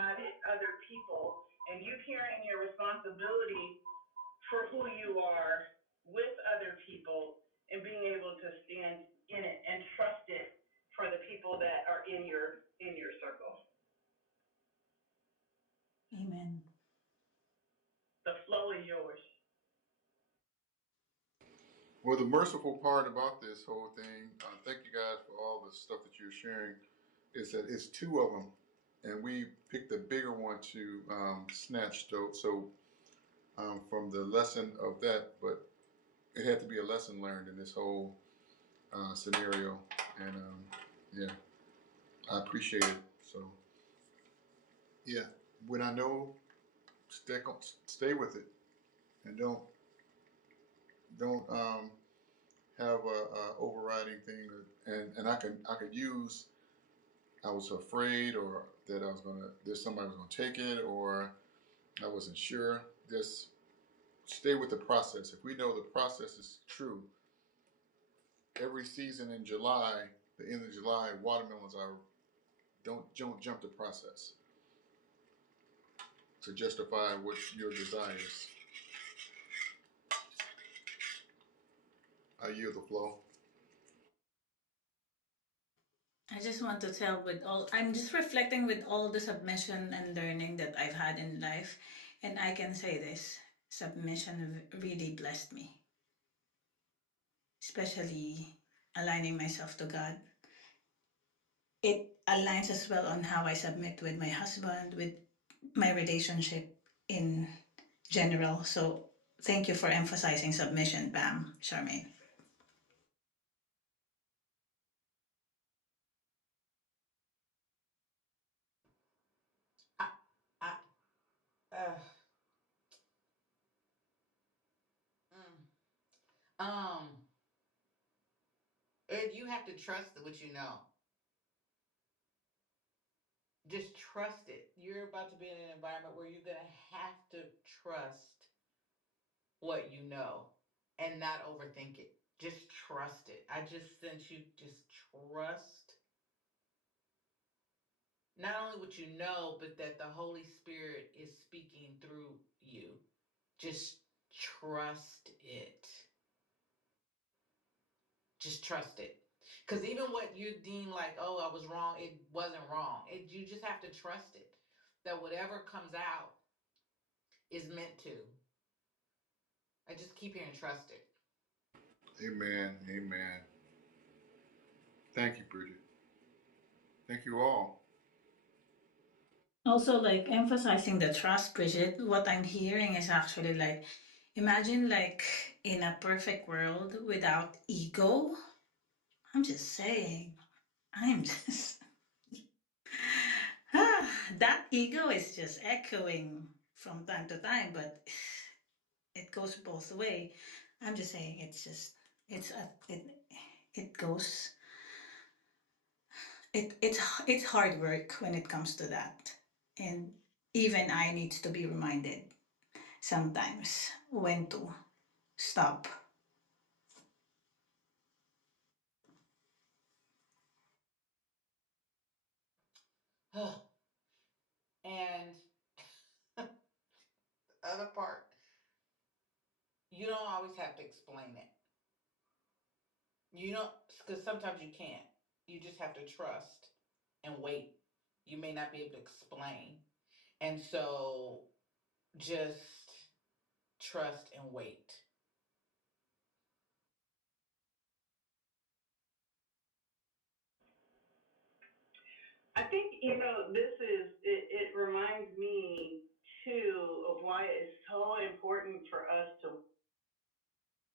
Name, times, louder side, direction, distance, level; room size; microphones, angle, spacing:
voice 1, 0.0-5.7 6.0-7.3 7.7-9.0 9.3-10.5 10.9-13.6 18.2-19.3 252.0-255.9 256.3-259.6, right 3 dB, 65° right, 0.9 m, -38 dB
voice 2, 16.1-16.6 86.3-95.7 97.6-98.5 98.9-100.2 100.5-100.7 101.8-102.0 102.3-105.1 105.7-106.6 107.1-107.6 108.1-108.9 109.4-112.1 179.6-188.5 189.3-190.3 190.9-191.7 192.9-196.5 196.8-198.5 199.3-201.9 202.3-205.2 206.1-209.3 209.8-210.1 210.5-212.2 212.7-214.8 215.4-216.0, left 4 dB, 60° left, 0.5 m, -35 dB
voice 3, 21.4-26.7 27.3-28.5 29.0-32.7 33.6-35.6 36.3-38.1 38.9-41.7 42.0-43.5 45.0-45.3 45.6-46.3 47.1-48.4 49.2-49.6 51.1-51.9 52.8-56.4 57.4-61.3 62.0-63.5 64.3-67.0 68.6-70.1 70.4-72.0 72.8-74.3 76.0-76.1 76.4-79.7 80.1-81.2 82.4-83.1 171.7-171.8 172.1-173.5 174.3-174.4 175.1-175.8 177.1-177.7, right 5 dB, 40° right, 0.4 m, -38 dB
voice 4, 121.7-122.2 125.3-125.6 126.6-127.2 129.1-130.8 133.6-138.3 139.6-140.4 141.0-142.0 142.4-145.8 148.4-153.0 153.6-154.0 154.3-156.0 158.4-159.1 159.4-164.4 164.8-166.3 167.5-168.3 169.9-171.0 223.3-223.6 224.8-225.4 225.8-226.1 226.4-226.5 226.9-227.0 227.6-228.5 229.9-231.4 233.3-235.0 235.5-236.6 237.2-237.7 238.3-239.8 240.1-241.4 242.1-243.1 243.8-245.0, right 1 dB, 5° right, 0.6 m, -45 dB
4.0 x 2.2 x 2.2 m
head